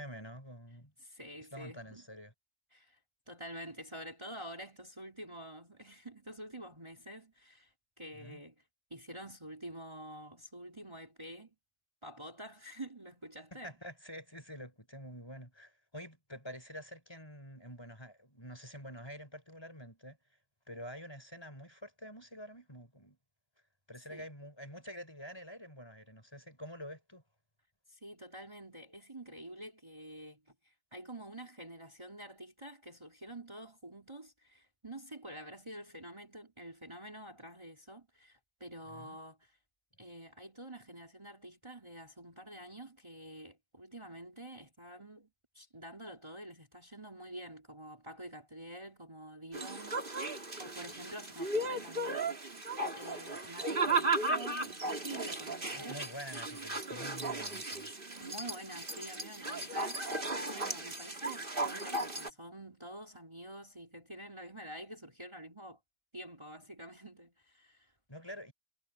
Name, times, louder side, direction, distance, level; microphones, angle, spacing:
voice 1, 0.0-0.9 1.5-2.3 8.1-8.4 13.5-20.2 20.7-23.2 23.9-27.2 38.8-39.2 55.7-57.9 68.1-68.5, equal, 20° left, 4.9 m, -47 dB
voice 2, 1.0-2.0 2.7-3.0 3.3-8.5 8.9-11.5 12.0-13.8 24.1-24.3 27.9-39.6 40.0-52.7 52.9-56.0 58.2-65.8 66.1-67.9, right 1 dB, 20° right, 3.4 m, -48 dB
sound 1, 49.5-62.3, right 2 dB, 40° right, 3.2 m, -36 dB
omnidirectional pair, 1.4 m